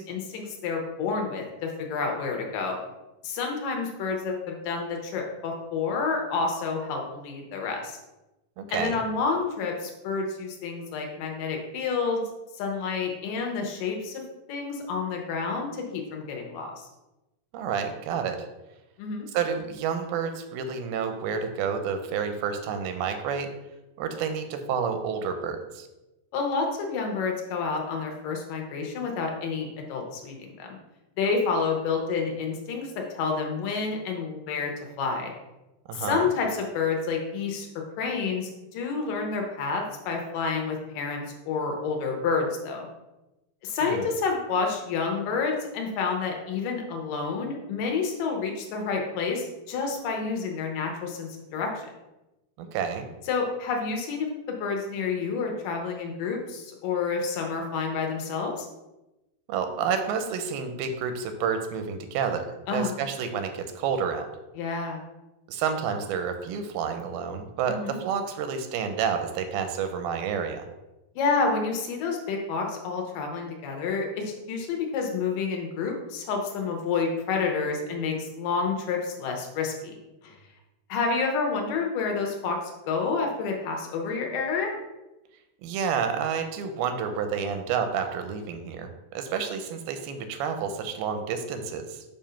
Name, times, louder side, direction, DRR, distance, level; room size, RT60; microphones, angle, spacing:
voice 1, 0.0-2.8 3.2-8.0 8.7-12.2 12.6-14.2 14.5-16.7 19.0-19.3 26.3-30.8 31.2-34.7 35.0-35.3 35.9-37.7 38.0-42.9 43.6-51.8 53.3-58.7 62.7-63.0 64.6-65.0 67.7-68.0 71.2-80.0 80.2-80.3 80.9-82.6 82.9-84.7, left 4 dB, 75° left, 2 dB, 2.4 m, -29 dB
voice 2, 8.6-9.0 17.5-18.5 19.3-23.5 24.0-25.9 35.9-36.3 43.8-44.1 52.6-53.1 59.5-64.3 65.5-70.6 85.6-92.0, right 6 dB, 90° right, 7 dB, 2.5 m, -29 dB
7.1 x 2.6 x 5.6 m, 1.0 s
omnidirectional pair, 4.1 m